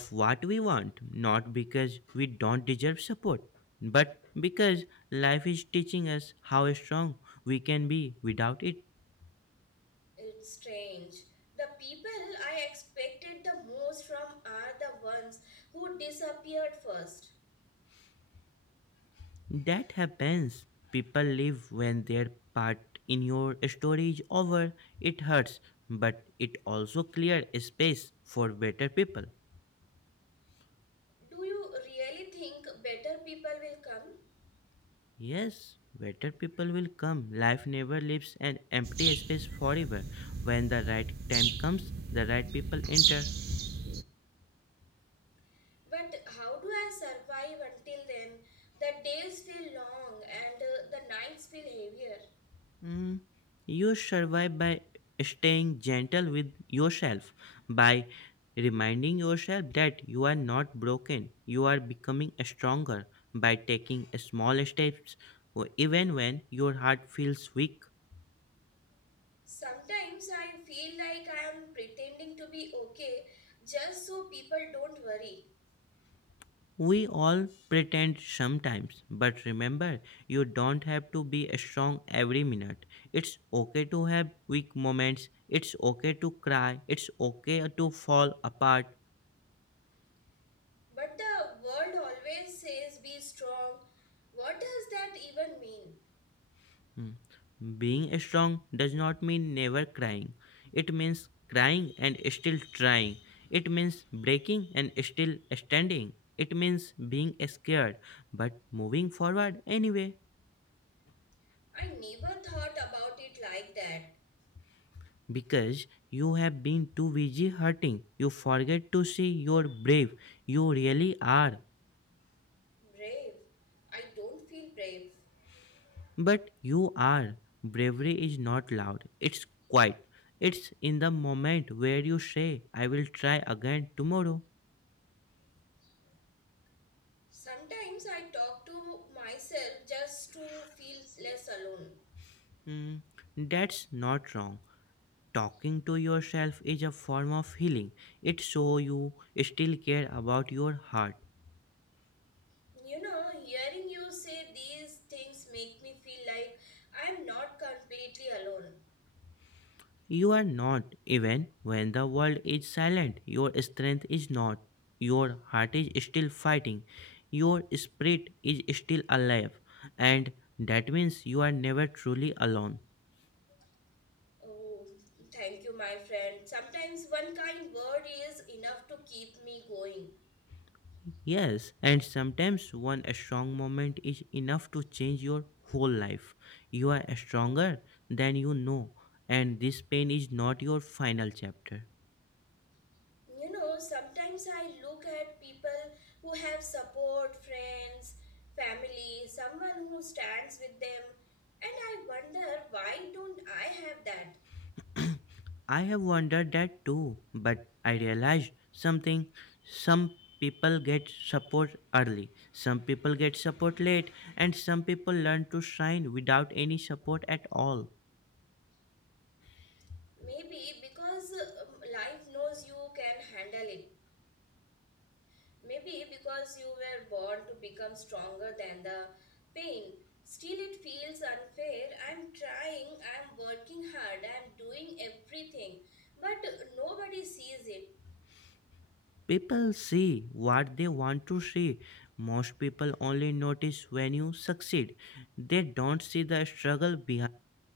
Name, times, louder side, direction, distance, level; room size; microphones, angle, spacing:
voice 1, 0.0-3.4 3.8-4.1 4.3-4.8 5.1-7.1 7.5-8.7 19.5-20.6 20.9-22.3 22.6-22.8 23.1-24.7 25.0-25.6 25.9-26.1 26.4-29.3 35.2-35.7 36.0-41.0 41.3-43.3 52.8-53.2 53.7-54.8 55.2-58.3 58.6-63.0 63.3-67.7 76.8-88.3 88.6-88.8 97.0-97.2 97.6-100.3 100.7-101.2 101.5-103.2 103.5-106.1 106.4-110.1 115.3-115.8 116.1-121.6 126.2-127.4 127.6-129.4 129.7-129.9 130.4-134.4 142.7-143.0 143.4-144.6 145.3-151.1 160.1-164.6 165.0-169.5 169.8-170.3 170.6-172.8 181.0-187.8 188.1-188.9 189.3-191.8 205.0-205.2 205.7-207.6 207.8-208.5 208.7-210.1 210.4-212.3 212.5-217.9 239.3-247.3, left 4 dB, 75° left, 0.6 m, -30 dB
voice 2, 10.2-11.3 11.5-17.3 31.2-34.2 45.8-52.3 69.5-75.5 90.9-93.9 94.3-96.0 111.7-114.2 122.8-123.4 123.9-125.1 125.7-126.1 135.8-135.9 137.3-142.0 152.7-158.9 174.4-180.1 193.3-201.2 201.6-204.4 220.2-223.9 225.6-230.0 230.3-237.9, left 2 dB, 50° left, 5.3 m, -40 dB
sound 1, 38.8-44.0, right 8 dB, 60° right, 0.9 m, -33 dB
19.0 x 7.2 x 5.9 m
head